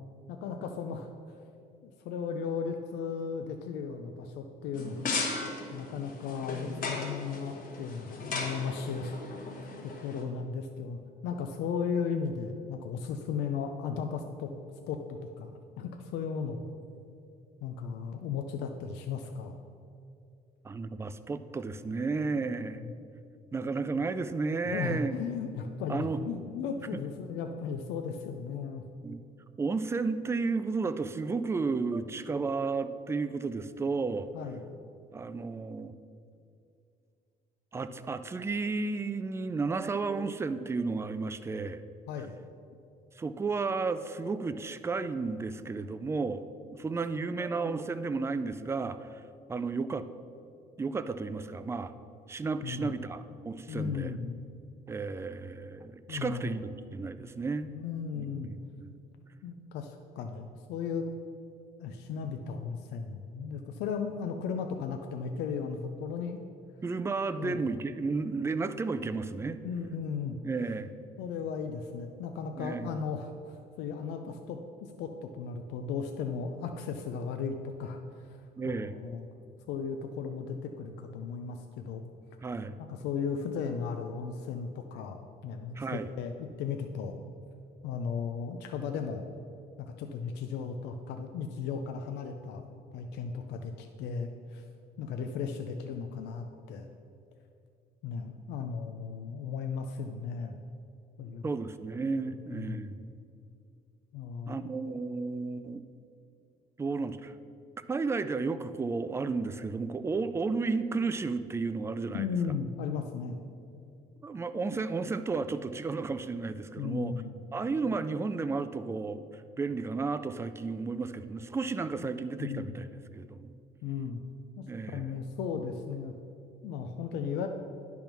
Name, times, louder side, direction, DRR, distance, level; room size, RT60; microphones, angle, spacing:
voice 1, 0.3-1.1 1.8-5.1 5.7-9.1 9.8-14.5 14.9-16.7 17.6-19.6 22.8-22.9 24.6-28.8 34.3-34.6 42.1-42.4 52.6-53.0 53.7-54.4 56.1-56.6 57.6-58.5 59.4-61.1 61.8-66.4 67.4-67.7 69.6-70.4 71.2-79.2 79.7-82.0 82.9-85.2 85.4-87.1 87.8-89.3 89.8-92.6 92.9-94.6 95.0-96.9 98.0-100.6 101.2-101.5 102.3-102.9 104.1-104.7 112.1-113.4 116.8-117.4 122.0-122.1 122.4-122.8 123.8-124.2 124.6-126.1 126.6-127.5, left 6 dB, 85° left, 5 dB, 0.5 m, -36 dB
sound 1, 4.7-10.2, left 3 dB, 55° left, 1.3 m, -37 dB
voice 2, 20.6-22.8 23.5-25.1 25.9-26.2 26.9-27.0 29.0-29.2 29.6-34.3 35.1-35.9 37.7-41.8 43.2-46.5 46.7-49.2 49.5-50.1 50.8-51.9 52.3-54.1 54.9-57.7 58.1-59.0 66.8-69.6 70.4-70.9 72.6-73.0 78.6-79.0 82.4-82.8 85.8-86.1 101.4-103.0 104.5-105.8 106.8-107.3 107.9-112.3 114.2-117.1 117.5-122.9 123.1-123.5 124.7-125.0, right 4 dB, 15° right, 12 dB, 0.3 m, -33 dB
10.5 x 3.5 x 6.0 m, 2.5 s
cardioid pair, 110°, 17 cm